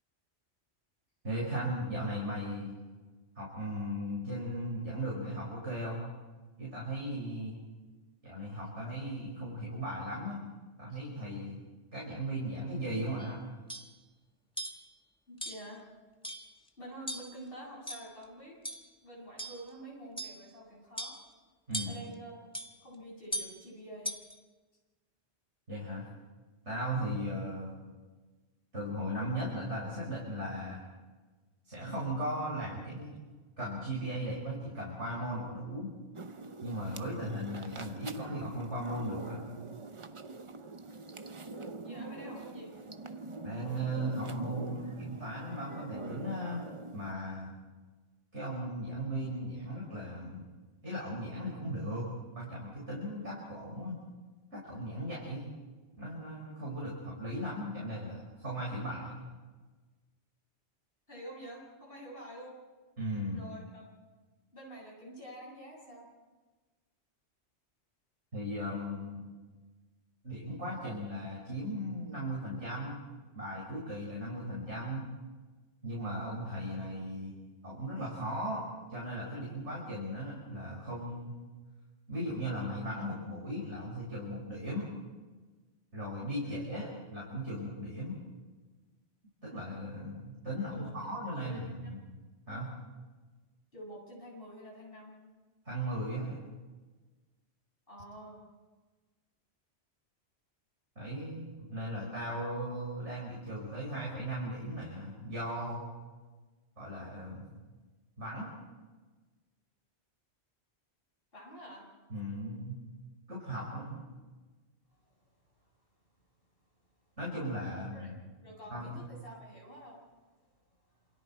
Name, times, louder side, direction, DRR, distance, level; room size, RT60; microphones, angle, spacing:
voice 1, 1.2-2.7 3.4-6.0 6.6-7.6 8.2-10.4 10.8-11.6 11.9-13.4 21.7-21.9 25.7-26.1 26.7-27.7 28.7-30.8 31.6-33.2 33.6-35.9 36.6-39.5 43.4-46.7 46.9-47.5 48.3-50.4 50.8-52.1 52.4-54.0 54.5-55.5 56.0-59.2 63.0-63.4 68.3-69.2 70.2-73.0 73.3-75.1 75.8-77.3 77.6-78.6 78.9-81.4 82.1-84.9 85.9-88.2 89.4-92.0 92.5-92.7 95.6-96.4 101.0-105.8 106.8-107.5 108.2-108.5 112.1-112.8 113.3-114.1 117.2-118.1 118.7-119.0, equal, 85° right, -4 dB, 5.8 m, -37 dB
sound 1, 13.2-13.3 13.7-13.9 14.6-14.9 15.4-15.7 16.2-16.6 17.1-17.4 17.9-18.2 18.7-18.9 19.4-19.7 20.2-20.5 21.0-21.3 21.7-22.1 22.5-22.7 23.3-23.6 24.1-24.4, equal, 5° left, 1.6 m, -39 dB
voice 2, 15.3-15.8 16.8-18.6 19.0-21.1 21.9-22.5 22.8-24.2 41.8-42.7 61.1-62.6 63.3-64.1 64.5-66.1 86.4-86.5 90.7-90.9 91.3-91.9 93.7-95.2 97.9-98.5 111.3-111.9 114.9-115.3 115.5-115.7 117.7-120.0 120.9-121.0, right 1 dB, 55° left, -4 dB, 8.1 m, -48 dB
sound 2, 36.1-47.1, right 3 dB, 30° right, 0.8 m, -44 dB
28.5 x 28.0 x 4.5 m, 1.3 s
omnidirectional pair, 1.1 m